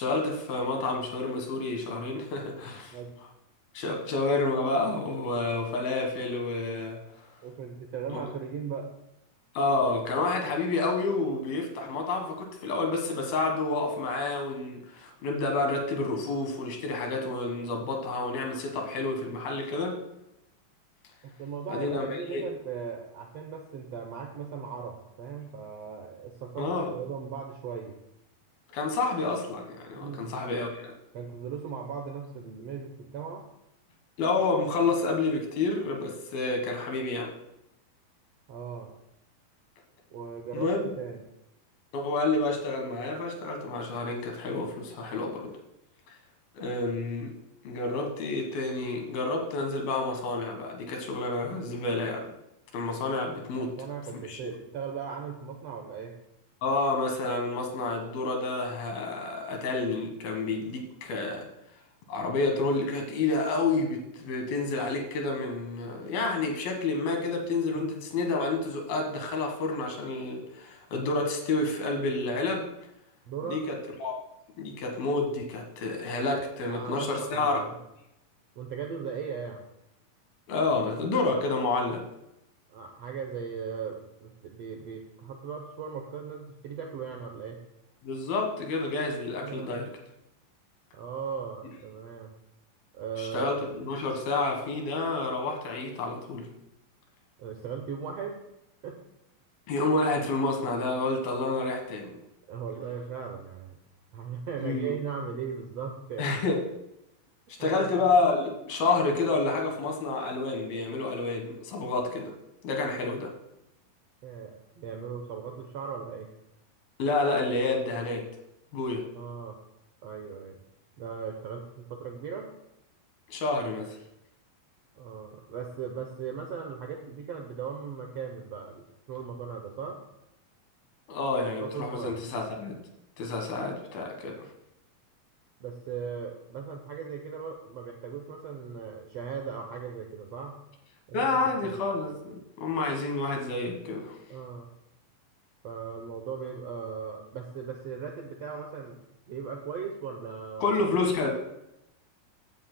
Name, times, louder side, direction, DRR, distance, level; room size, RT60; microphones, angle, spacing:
voice 1, 0.0-3.0 3.8-7.0 8.1-8.2 9.6-20.0 21.7-22.4 26.6-26.9 28.7-30.9 34.2-37.3 40.5-40.8 41.9-45.5 46.6-47.3 47.7-52.3 52.7-53.7 54.1-54.4 56.6-61.5 62.1-72.7 73.4-74.1 74.6-77.6 80.5-82.0 88.0-89.9 93.2-96.5 99.7-102.2 104.6-104.9 106.2-106.6 107.6-112.3 112.6-113.3 117.0-118.3 118.7-119.1 123.3-124.0 131.1-132.8 133.2-134.5 141.1-144.2 150.6-151.3, left 3 dB, 90° left, 2 dB, 3.4 m, -29 dB
voice 2, 7.4-8.9 21.4-28.0 29.9-30.3 31.1-33.5 38.5-38.9 40.1-41.2 53.6-56.2 67.7-67.9 73.3-73.6 76.6-77.7 78.5-79.6 82.7-87.6 89.4-89.7 90.9-92.3 92.9-93.5 97.4-98.4 98.8-99.0 102.5-103.8 104.1-106.6 107.6-107.9 114.2-116.3 119.1-119.6 120.0-120.6 121.0-122.5 125.0-130.0 131.6-132.2 135.6-140.6 141.1-141.3 141.6-141.8 144.3-144.7 145.6-149.0 149.3-150.8, right 6 dB, 85° right, 2 dB, 1.4 m, -38 dB
15.5 x 10.0 x 2.2 m, 0.85 s
omnidirectional pair, 4.1 m